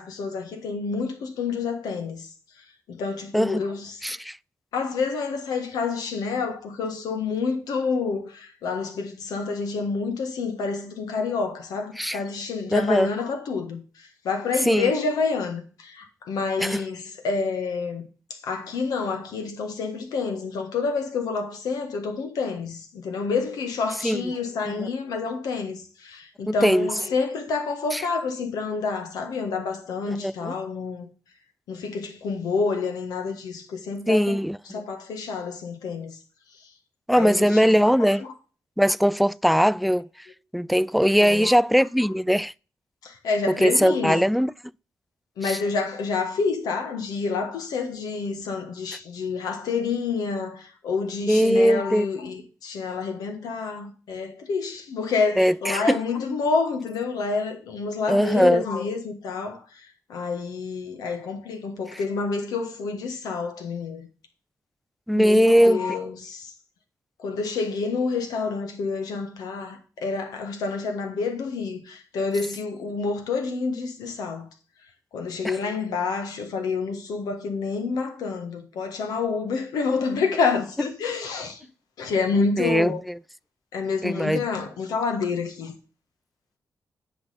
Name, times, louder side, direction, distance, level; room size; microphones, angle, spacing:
voice 1, 0.0-2.3 2.9-4.1 4.7-18.0 18.3-31.1 31.7-34.4 34.6-36.2 36.6-36.7 37.1-38.3 41.2-41.6 43.0-44.3 45.4-64.1 65.1-66.5 67.2-74.5 75.1-81.6 82.0-83.0 83.7-85.7, left 4 dB, 90° left, 1.6 m, -28 dB
voice 2, 4.0-4.4 12.0-12.2 12.7-13.1 14.7-14.9 16.6-16.8 24.0-24.2 24.8-24.9 26.5-26.9 27.9-28.0 30.1-30.5 34.1-34.6 37.1-38.2 38.8-40.1 40.5-42.5 43.6-44.5 45.4-45.6 51.3-52.1 55.4-56.0 58.1-58.6 65.1-65.8 75.4-75.5 82.6-82.9 84.0-84.4, equal, ahead, 0.3 m, -20 dB
9.6 x 6.0 x 4.3 m
cardioid pair, 60°, 6 cm